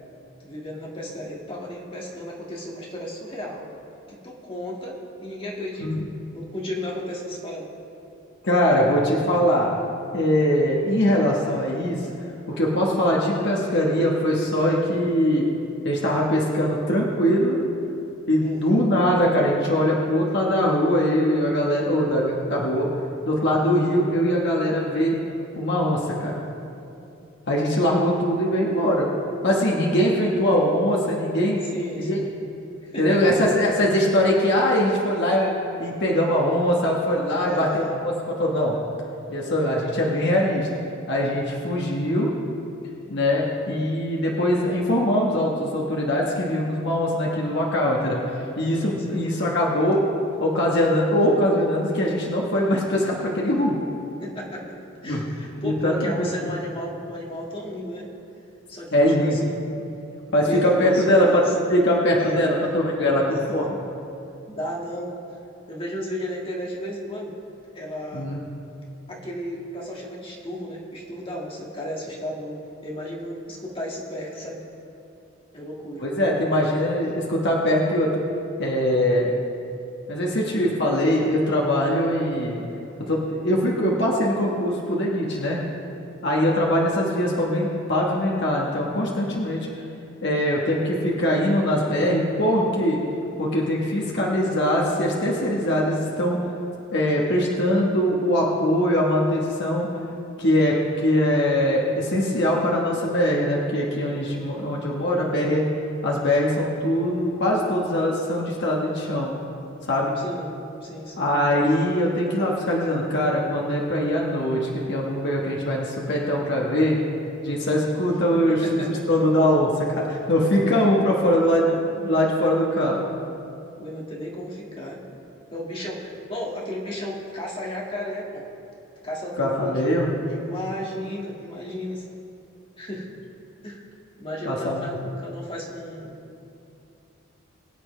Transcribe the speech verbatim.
Tô vivendo na pesca, ele tava ali pescando, aconteceu uma história surreal. Que tu conta e ninguém acredita. Contigo não acontece essa parada. Cara, eu vou te falar. É, em relação a isso, o que eu posso falar de pescaria foi só que a gente estava pescando tranquilo e do nada, cara, a gente olha pro outro lado da rua, eu e a galera, ou da, da rua, do outro lado do rio, eu e a galera vê uma onça, cara. A gente largou tudo e veio embora. Mas assim, ninguém enfrentou a onça, ninguém. Sim. Entendeu? Essas, essas histórias que ah, a gente foi lá e pegamos a onça, foi lá e bateu a onça, falou, não. Essa, a gente é bem realista. A gente fugiu, né? E depois informamos as autoridades que vimos uma onça naquele local, entendeu? E isso, isso acabou ocasionando, ocasionando que a gente não foi mais pescar para aquele rio. Pô, então, porque a onça é um animal, um animal tão lindo, né? Só que é isso. Mas fica perto dela, para ficar perto dela, para tu ver ela com fome. Dá não. Eu vejo os vídeos na internet de vez em quando. Ela. Uhum. Aquele. O pessoal chama de esturro, né? O esturro da onça. O cara é assustador. Eu imagino escutar isso perto, sabe? É loucura. Pois é, tu imagina escutar perto do outro. É... Mas aí, se eu te falei, eu trabalho e. Eu, tô... eu, fui... eu passei no concurso por DENIT, né? Aí eu trabalho nessas vias pavimentadas, então constantemente. É, eu tenho que ficar indo nas B R, por quê? Porque eu tenho que fiscalizar se as terceirizadas estão é, prestando o apoio, a manutenção que é, que é essencial para a nossa B R, né? Porque aqui onde, onde eu moro, a B R, as B Rs são tudo, quase todas elas são de estrada de chão, sabe? Sim, sim, sim. Aí eu tenho que ir lá fiscalizando, cara, quando é para ir à noite, que tem algum lugar que a gente vai no supetão para ver. A gente só escuta os estouro da onça, cara. Não fica um pra fora, lá, lá de fora do carro. Eu não tem nem como ficar. Então, o bichão. Bom, aquele bichão caça jacaré, pô. Caça cavaleiro. Imagina, imagina isso. Imagina o que não faz com.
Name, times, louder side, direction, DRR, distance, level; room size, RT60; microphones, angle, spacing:
voice 1, 0.4-3.7 4.1-5.9 6.3-7.7 18.4-18.7 31.7-32.3 32.8-33.3 37.4-37.9 49.1-49.3 54.2-54.8 55.0-58.1 58.7-59.9 60.5-61.5 62.2-62.7 63.0-63.7 64.5-65.1 65.7-67.3 67.7-68.3 69.1-74.6 75.5-76.1 110.2-111.3 118.5-119.2 123.8-125.0 125.5-128.5 129.0-132.1 132.8-133.1 133.6-133.8 134.2-136.2, equal, 25° left, -3 dB, 2.0 m, -34 dB
voice 2, 8.4-9.7 10.1-12.0 12.5-15.5 15.8-17.6 18.3-22.9 23.2-25.2 25.5-26.4 27.5-29.1 29.4-31.6 32.0-32.2 33.0-35.5 35.8-38.8 39.3-40.7 41.1-42.3 43.1-48.2 48.6-50.0 50.4-53.8 55.1-55.3 55.6-56.5 58.9-59.4 60.3-63.8 68.1-68.4 76.0-78.1 78.6-79.3 80.1-82.6 83.1-85.6 86.2-89.7 90.2-93.0 93.4-96.4 96.9-99.9 100.4-105.7 106.0-109.3 109.9-110.1 111.2-117.0 117.4-123.0 129.4-130.1 134.4-134.8, equal, 60° left, -3 dB, 1.4 m, -22 dB
23.0 x 8.6 x 3.3 m, 2.7 s
head